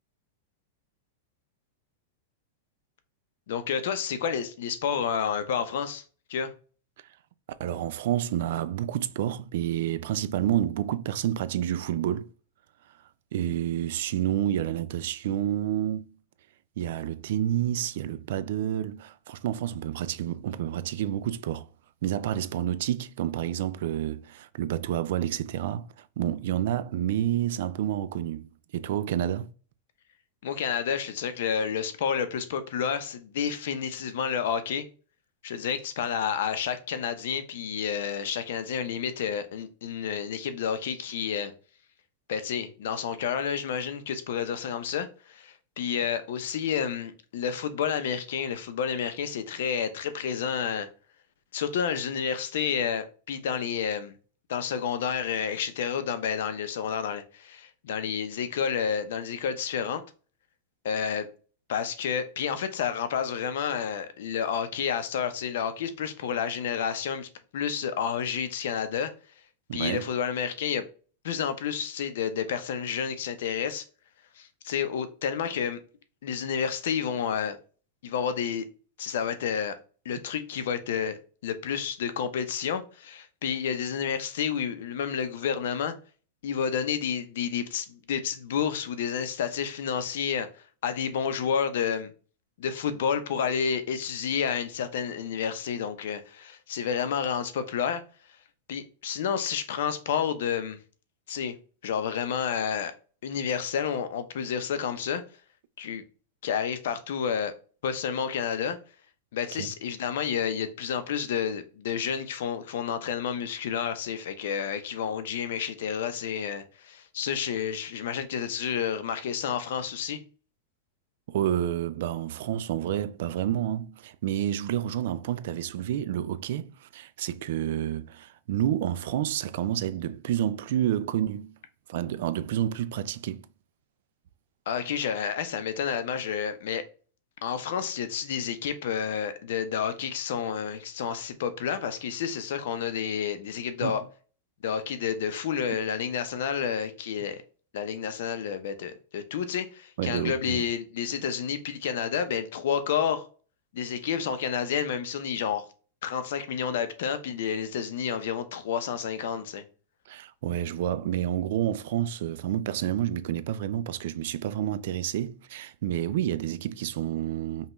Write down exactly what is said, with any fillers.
Donc, euh, toi, c'est quoi les, les sports euh, un peu en France qu'il y a? Alors en France, on a beaucoup de sports, mais principalement beaucoup de personnes pratiquent du football. Et sinon, il y a la natation, il y a le tennis, il y a le paddle. Franchement, en France, on peut pratiquer, on peut pratiquer beaucoup de sports. Mais à part les sports nautiques, comme par exemple euh, le bateau à voile, et cetera. Bon, il y en a, mais c'est un peu moins reconnu. Et toi, au Canada? Moi, au Canada, je te dirais que le, le sport le plus populaire, c'est définitivement le hockey. Je te dirais que tu parles à, à chaque Canadien, puis euh, chaque Canadien a limite euh, une, une, une équipe de hockey qui, euh, ben, tu sais, dans son cœur, là, j'imagine que tu pourrais dire ça comme ça. Puis euh, aussi, euh, le football américain. Le football américain, c'est très, très présent, euh, surtout dans les universités, euh, puis dans les, euh, dans le secondaire, euh, et cetera. Dans, ben, dans le secondaire, dans, le- dans les écoles, euh, dans les écoles différentes. Euh, Parce que, puis en fait, ça remplace vraiment euh, le hockey à cette heure, tu sais. Le hockey, c'est plus pour la génération un petit peu plus âgée du Canada. Puis le Ouais. football américain, il y a de plus en plus, tu sais, de, de personnes jeunes qui s'intéressent. Tu sais, au- tellement que les universités, ils vont, euh, ils vont avoir des, tu sais, ça va être euh, le truc qui va être euh, le plus de compétition. Puis il y a des universités où il- même le gouvernement, il va donner des, des, des petits- des petites bourses ou des incitatifs financiers à des bons joueurs de, de football pour aller étudier à une certaine université. Donc, euh, c'est vraiment rendu populaire. Puis sinon, si je prends un sport de, tu sais, genre vraiment euh, universel, on, on peut dire ça comme ça, qui, qui arrive partout, euh, pas seulement au Canada, ben tu sais, Ok. c'est- évidemment, il y a, il y a de plus en plus de, de jeunes qui font, qui font de l'entraînement musculaire, tu sais, fait que, euh, qui vont au gym, et cetera. C'est, euh, ça, je- j'imagine que tu as dû remarquer ça en France aussi. Euh, bah en France, en vrai, pas vraiment, hein. Mais je voulais rejoindre un point que tu avais soulevé, le hockey. C'est que nous, en France, ça commence à être de plus en plus euh, connu, enfin de, de plus en plus pratiqué. Ah, ok, je- ah, ça m'étonne honnêtement, je, mais en France, y a-t-il des équipes euh, de, de hockey qui sont, euh, qui sont assez populaires? Parce qu'ici, c'est sûr qu'on a des, des équipes de, ho- de hockey de, de fou, le- la Ligue nationale, euh, qui est la Ligue nationale euh, ben, de, de tout, tu sais, Ouais, qui de englobe hockey. les, les États-Unis puis le Canada, ben, trois quarts des équipes sont canadiennes, même si on est genre trente-cinq millions d'habitants, puis les, les États-Unis environ trois cent cinquante, tu sais. Ouais, je vois. Mais en gros, en France, euh, enfin moi personnellement, je m'y connais pas vraiment parce que je me suis pas vraiment intéressé. Mais oui, il y a des équipes qui sont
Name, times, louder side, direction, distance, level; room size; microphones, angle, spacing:
voice 1, 3.5-6.0 6.3-6.5 30.4-34.9 35.4-41.5 42.3-50.9 51.5-54.1 54.5-60.0 60.8-61.3 61.7-69.1 69.7-70.8 71.2-73.8 74.4-75.8 76.2-77.6 78.0-78.7 79.0-79.7 80.0-85.9 86.4-90.5 90.8-92.1 92.6-98.0 98.7-100.8 101.3-101.6 101.8-102.9 103.2-105.2 105.8-106.0 106.4-107.5 107.8-108.8 109.3-120.2 134.7-136.8 137.4-144.0 144.6-147.4 147.7-153.3 153.7-155.7 156.0-159.6, left 7 dB, 70° left, 0.7 m, -30 dB
voice 2, 7.6-12.3 13.3-16.0 16.8-21.7 22.0-29.5 69.7-70.1 109.6-109.7 121.3-131.5 131.9-133.5 143.8-144.0 150.0-150.6 160.1-167.7, right 11 dB, 65° right, 0.3 m, -29 dB
5.4 x 2.3 x 3.1 m
supercardioid pair, 165°, 0 cm